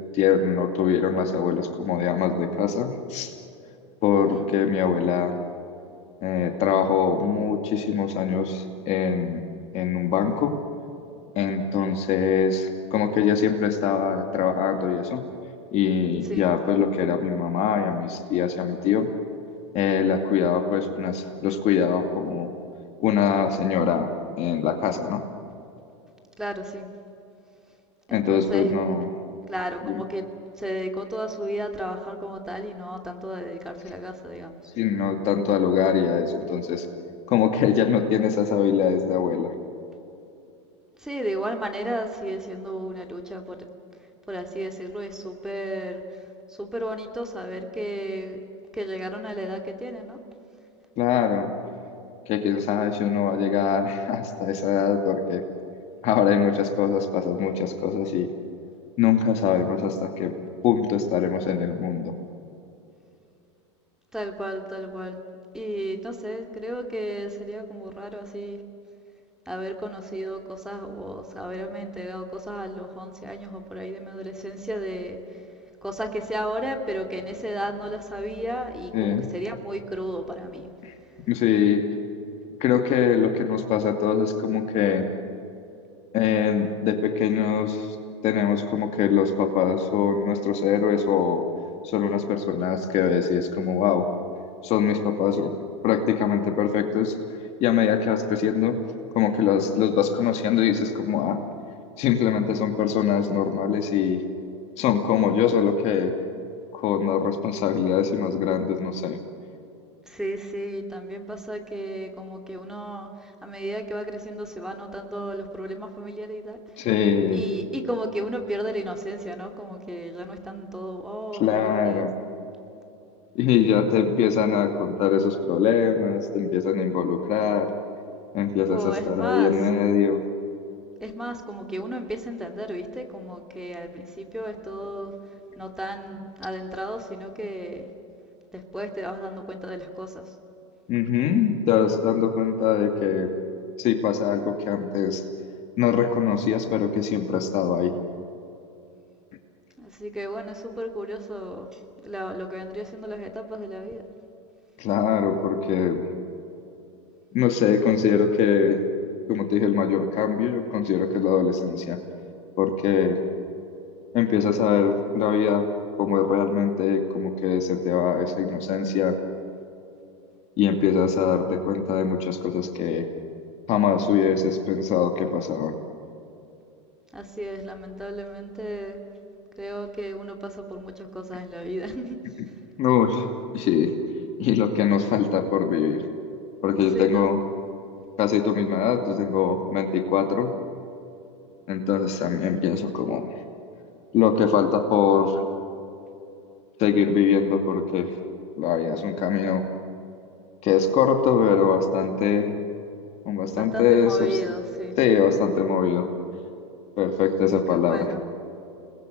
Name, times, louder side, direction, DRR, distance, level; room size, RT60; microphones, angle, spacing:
voice 1, 0.1-3.3 4.0-5.4 6.2-9.4 9.7-10.6 11.4-15.2 15.7-19.1 19.7-22.5 23.0-24.1 24.4-25.2 28.1-29.1 29.8-30.0 34.8-36.9 37.3-39.5 51.0-51.5 52.3-55.4 56.0-58.3 59.0-60.3 60.6-62.1 78.9-79.3 80.8-80.9 81.3-81.8 82.6-85.1 86.1-87.9 88.2-91.5 91.8-94.1 94.6-95.5 95.8-97.1 97.6-98.8 99.1-101.4 102.0-104.2 104.8-106.1 106.7-109.2 116.8-117.5 121.4-122.1 123.3-127.7 128.3-130.2 140.9-143.3 143.8-145.2 145.8-147.9 154.8-156.0 157.3-158.8 159.3-162.0 162.6-163.2 164.1-165.7 166.0-169.2 170.6-173.0 173.7-175.7 182.8-183.3 183.5-183.9 184.4-186.0 186.6-187.4 188.2-190.5 191.7-193.3 194.1-195.4 196.8-198.1 198.6-199.6 200.6-202.6 203.3-204.3 205.0-206.1 207.0-208.1, left 7 dB, 45° left, 5 dB, 2.5 m, -23 dB
voice 2, 4.1-4.5 16.3-16.5 26.4-26.9 28.1-28.7 29.5-34.6 41.0-43.7 44.3-46.0 46.5-48.4 48.7-50.2 64.1-65.2 65.5-68.6 69.5-75.2 75.8-80.7 110.1-116.6 117.3-122.1 128.7-129.5 131.0-135.2 135.6-137.8 138.5-140.2 149.8-154.0 171.2-171.4 177.1-179.0 179.6-182.2 186.9-187.3 203.5-205.0 207.7-208.2, equal, 5° right, 3 dB, 2.8 m, -33 dB
29.5 x 20.5 x 7.9 m, 2.7 s
hypercardioid pair, 100°, 15 cm